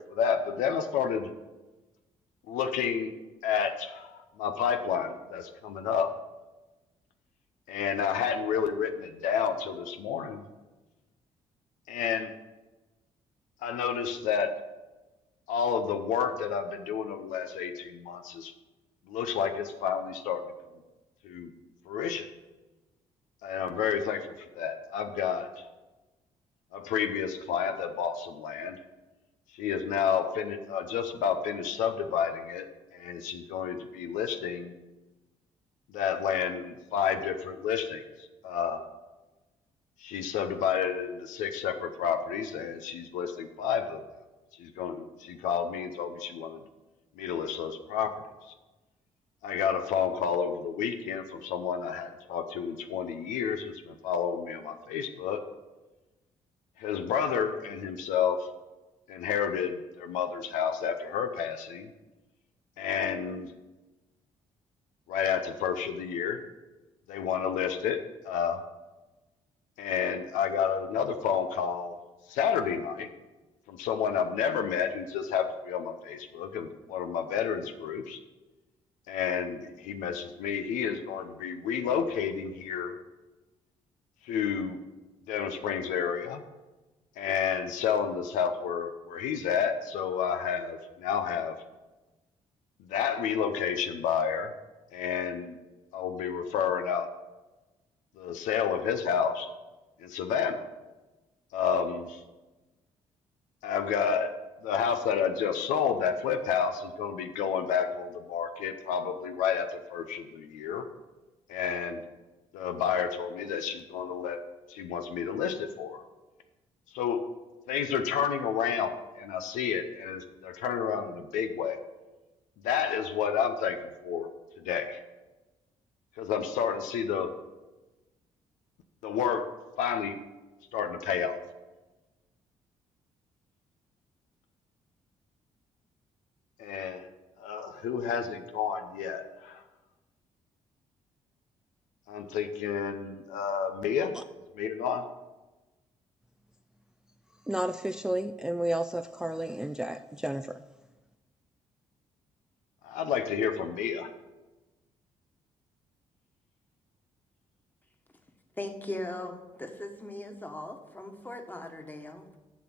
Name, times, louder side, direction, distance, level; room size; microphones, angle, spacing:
voice 1, 0.1-1.3 2.5-3.1 3.4-6.1 7.7-10.4 11.9-12.3 13.6-14.5 15.5-18.5 19.1-20.4 21.2-21.5 21.9-22.3 23.4-25.6 26.7-28.8 29.5-32.7 32.9-34.7 35.9-38.0 38.4-38.8 40.0-44.0 44.6-46.6 47.2-48.1 48.5-48.6 49.4-55.4 56.8-58.5 59.1-61.9 62.8-63.5 65.1-66.4 67.1-68.0 68.2-68.6 69.8-72.0 72.3-73.1 73.7-78.2 79.1-83.0 84.2-84.8 85.3-86.4 87.2-91.6 92.8-94.5 94.9-95.6 95.9-97.1 98.2-99.5 100.0-100.6 101.5-102.2 103.6-104.3 104.6-110.9 111.5-112.0 112.5-114.4 114.7-116.0 116.9-117.3 117.7-121.8 122.6-123.8 124.0-124.3 124.6-125.0 126.2-127.3 129.0-129.5 129.8-130.2 130.7-131.4 136.6-137.1 137.4-139.6 142.1-144.1 144.5-145.0 152.8-154.1, left 7 dB, 85° left, 0.7 m, -30 dB
voice 2, 147.5-150.6, right 1 dB, 5° right, 0.4 m, -32 dB
voice 3, 158.6-162.4, left 1 dB, 15° left, 1.4 m, -39 dB
7.2 x 6.0 x 7.2 m
supercardioid pair, 60°, 13 cm